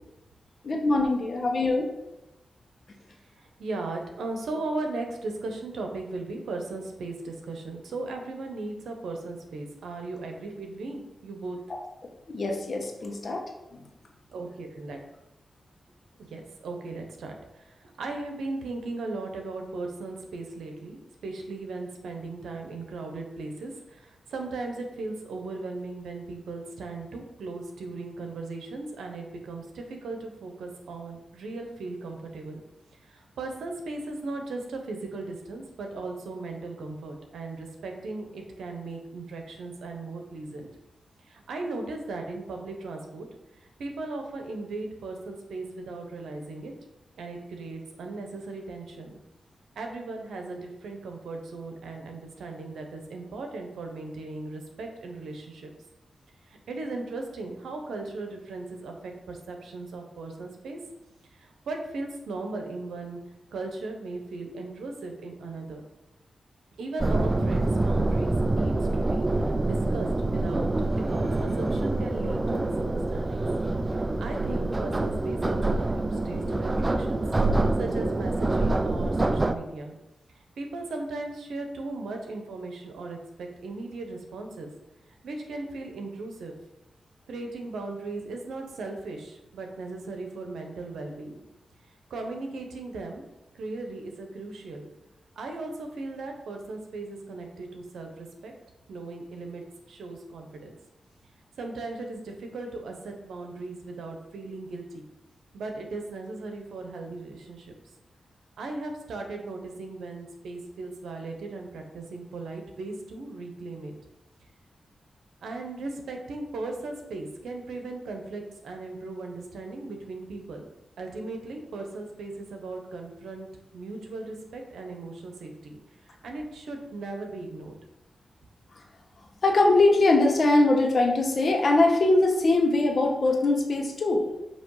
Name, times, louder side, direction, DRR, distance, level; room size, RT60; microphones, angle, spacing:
voice 1, 0.6-1.8 12.3-13.4 13.7-13.8 128.7-128.8 129.4-134.3, left 2 dB, 60° left, 1 dB, 1.4 m, -22 dB
voice 2, 3.4-11.6 14.3-15.0 16.3-32.6 33.1-40.7 41.3-43.3 43.8-46.7 47.2-49.1 49.7-55.7 56.5-60.8 61.3-63.2 63.5-65.8 66.8-73.4 73.9-77.2 77.8-79.9 80.6-84.7 85.2-86.6 87.3-91.4 92.1-93.2 93.5-94.9 95.4-98.5 98.9-100.7 101.6-105.0 105.5-107.7 108.6-113.9 115.4-120.7 121.0-125.8 126.1-127.7, right 3 dB, 90° right, 3 dB, 1.0 m, -37 dB
sound 1, 67.0-79.5, right 2 dB, 30° right, 0.4 m, -26 dB
7.5 x 3.1 x 4.7 m, 0.94 s
cardioid pair, 55°, 0 cm